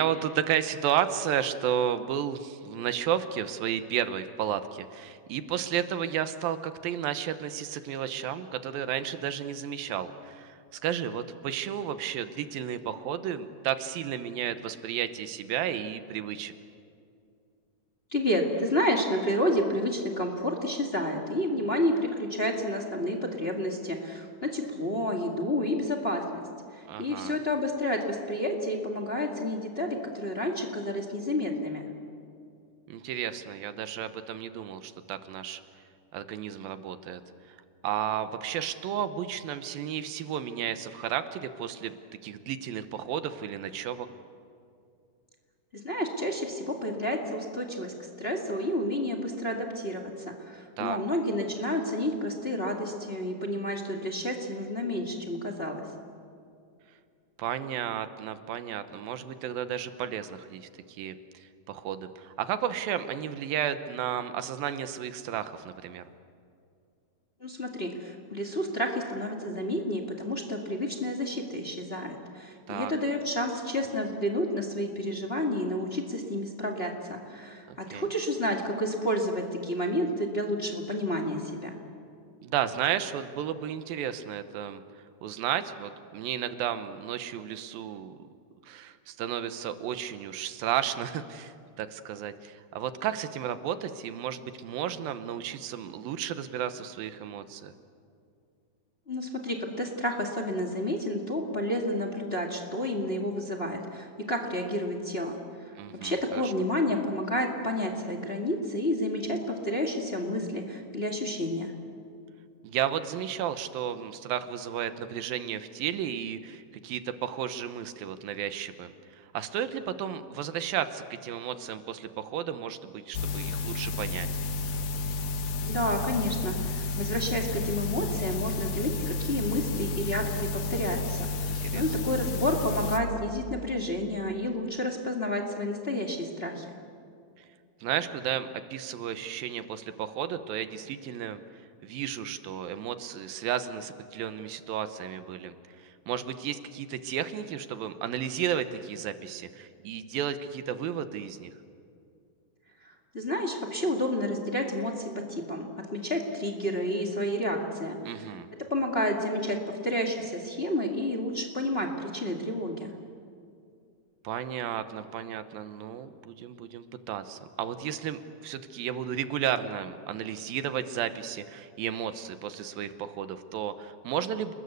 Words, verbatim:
А вот тут такая ситуация, что был в ночевке в своей первой в палатке, и после этого я стал как-то иначе относиться к мелочам, которые раньше даже не замечал. Скажи, вот почему вообще длительные походы так сильно меняют восприятие себя и привычек? Привет! Ты знаешь, на природе привычный комфорт исчезает, и внимание переключается на основные потребности, на тепло, еду и безопасность. И все Ага. это обостряет восприятие и помогает ценить детали, которые раньше казались незаметными. Интересно, я даже об этом не думал, что так наш организм работает. А вообще, что обычно сильнее всего меняется в характере после таких длительных походов или ночевок? Ты знаешь, чаще всего появляется устойчивость к стрессу и умение быстро адаптироваться. Ну а Так. многие начинают ценить простые радости и понимать, что для счастья нужно меньше, чем казалось. Понятно, понятно. Может быть, тогда даже полезно ходить в такие походы. А как вообще они влияют на осознание своих страхов, например? Ну смотри, в лесу страхи становятся заметнее, потому что привычная защита исчезает. И это Так, дает шанс честно взглянуть на свои переживания и научиться с ними справляться. А ты окей. хочешь узнать, как использовать такие моменты для лучшего понимания себя? Да, знаешь, вот было бы интересно это узнать. Вот мне иногда ночью в лесу становится очень уж страшно, так сказать. А вот как с этим работать? И, может быть, можно научиться м, лучше разбираться в своих эмоциях? Ну смотри, когда страх особенно заметен, то полезно наблюдать, что именно его вызывает и как реагирует тело. Вообще Мгм, такое хорошо. внимание помогает понять свои границы и замечать повторяющиеся мысли или ощущения. Я вот замечал, что м, страх вызывает напряжение в теле и какие-то похожие мысли, вот навязчивые. А стоит ли потом возвращаться к этим эмоциям после похода, может быть, чтобы их лучше понять? Да, конечно. Возвращаясь к этим эмоциям, можно заметить, какие мысли и реакции повторяются. Ну, Интересно. такой разбор помогает снизить напряжение и лучше распознавать свои настоящие страхи. Знаешь, когда я описываю ощущения после похода, то я действительно вижу, что эмоции связаны с определенными ситуациями были. Может быть, есть какие-то техники, чтобы анализировать такие записи и делать какие-то выводы из них? Ты знаешь, вообще удобно разделять эмоции по типам, отмечать триггеры и свои реакции. Мгм. Это помогает замечать повторяющиеся схемы и лучше понимать причины тревоги. Понятно, понятно. Ну, будем будем пытаться. А вот если все таки я буду регулярно анализировать записи и эмоции после своих походов, то можно ли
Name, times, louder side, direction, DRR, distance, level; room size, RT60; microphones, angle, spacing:
voice 1, 0.0-16.5 26.9-27.4 32.9-35.6 36.1-37.2 37.8-41.9 42.2-44.1 50.8-51.0 57.4-66.0 72.7-72.9 77.7-78.1 82.4-84.8 85.2-88.2 88.6-97.7 105.8-106.5 112.6-124.3 131.5-131.8 137.4-137.5 137.8-141.4 141.8-151.5 158.0-158.5 164.2-174.5, right 10 dB, 90° right, 11 dB, 2.8 m, -33 dB
voice 2, 18.1-26.2 26.7-31.8 45.7-50.1 50.4-55.8 67.4-81.7 99.1-105.4 106.0-111.7 125.6-136.6 153.1-158.3 158.7-159.6 159.8-162.9, left 1 dB, 20° left, 2 dB, 1.7 m, -30 dB
sound 1, 123.1-133.0, left 2 dB, 85° left, 3.3 m, -31 dB
29.5 x 21.0 x 8.2 m, 2.4 s
omnidirectional pair, 4.0 m